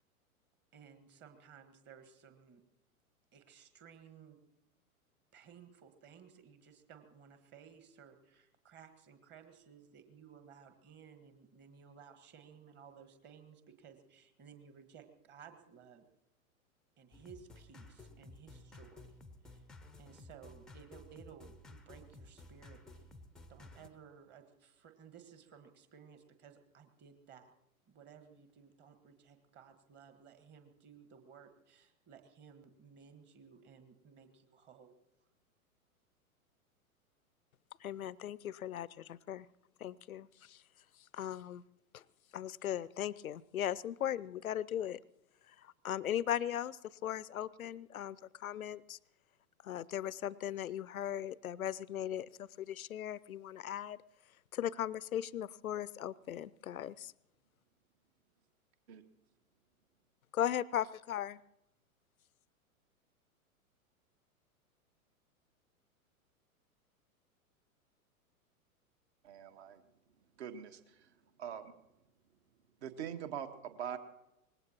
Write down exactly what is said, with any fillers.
And sometimes there's some extreme painful things that you just don't want to face, or cracks and crevices that you allowed in, and then you allow shame and all those things because, and then you reject God's love and His peace and His joy. And so it'll, it'll break your spirit. Don't ever, uh, for, and this is from experience because I did that. Whatever you do, don't reject God's love. Let Him do the work. Let Him mend you and make you whole. Amen. Thank you for that, Jennifer. Thank you. Um, that was good. Thank you. Yeah, it's important. We got to do it. Um, anybody else? The floor is open um, for comments. Uh, if there was something that you heard that resonated, feel free to share. If you want to add to the conversation, the floor is open, guys. Go ahead, Prophet Carr. Man, my goodness. Um, the thing about about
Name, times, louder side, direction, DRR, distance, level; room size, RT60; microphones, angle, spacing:
voice 1, 0.7-2.6 3.3-4.4 5.3-16.1 17.0-19.2 19.4-19.6 20.0-23.1 23.5-27.5 27.9-34.9, right 7 dB, 25° right, 8 dB, 1.6 m, -57 dB
sound 1, 17.1-23.9, left 2 dB, ahead, 0.6 m, -54 dB
voice 2, 37.8-39.5 39.8-40.6 41.1-41.6 41.9-42.0 42.3-45.0 45.5-49.0 49.6-54.0 54.5-57.1 60.3-61.4, left 11 dB, 75° left, 22 dB, 0.6 m, -38 dB
voice 3, 69.2-69.8 70.4-71.0 71.4-71.7 72.8-74.0, right 9 dB, 45° right, 9 dB, 1.5 m, -43 dB
24.5 x 19.5 x 3.0 m, 0.88 s
figure-of-eight pair, 100°, 43 cm